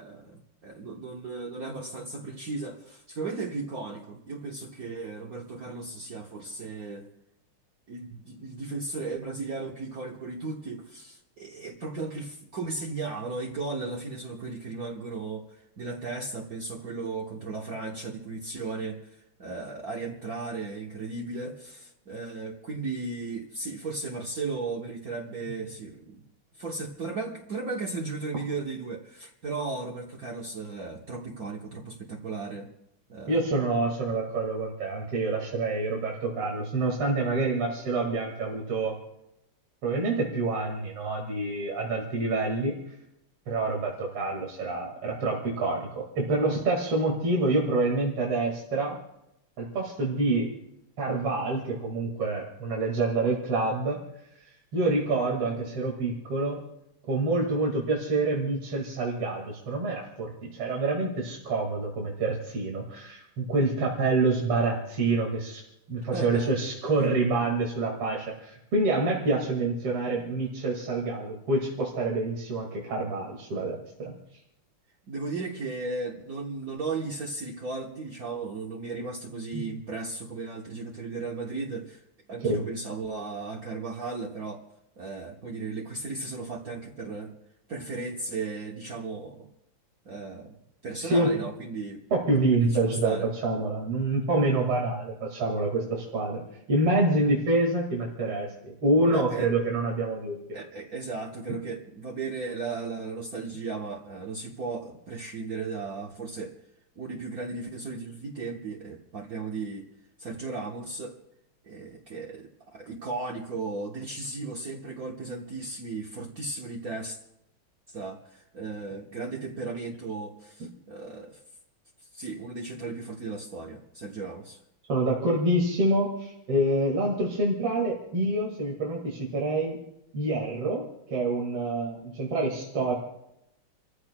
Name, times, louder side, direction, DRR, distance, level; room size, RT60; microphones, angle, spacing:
voice 1, 0.0-7.1 7.9-26.3 26.6-32.7 33.1-33.5 66.1-66.5 75.1-82.0 82.3-84.6 85.0-87.3 87.7-89.5 90.0-90.6 90.8-92.0 92.5-93.3 99.1-99.5 100.5-106.6 107.0-109.9 110.2-111.2 111.6-117.2 117.9-121.4 122.1-124.6, right 3 dB, 50° right, -1 dB, 1.3 m, -36 dB
voice 2, 33.3-39.0 39.8-42.8 43.5-49.0 49.6-50.5 51.0-54.0 54.7-56.6 57.1-65.6 65.9-74.2 79.5-79.6 82.4-82.6 91.0-91.3 92.1-96.4 96.7-100.6 124.9-129.8 130.1-132.9, right 2 dB, 90° right, -1 dB, 3.0 m, -27 dB
29.5 x 14.5 x 2.2 m, 0.85 s
omnidirectional pair, 2.4 m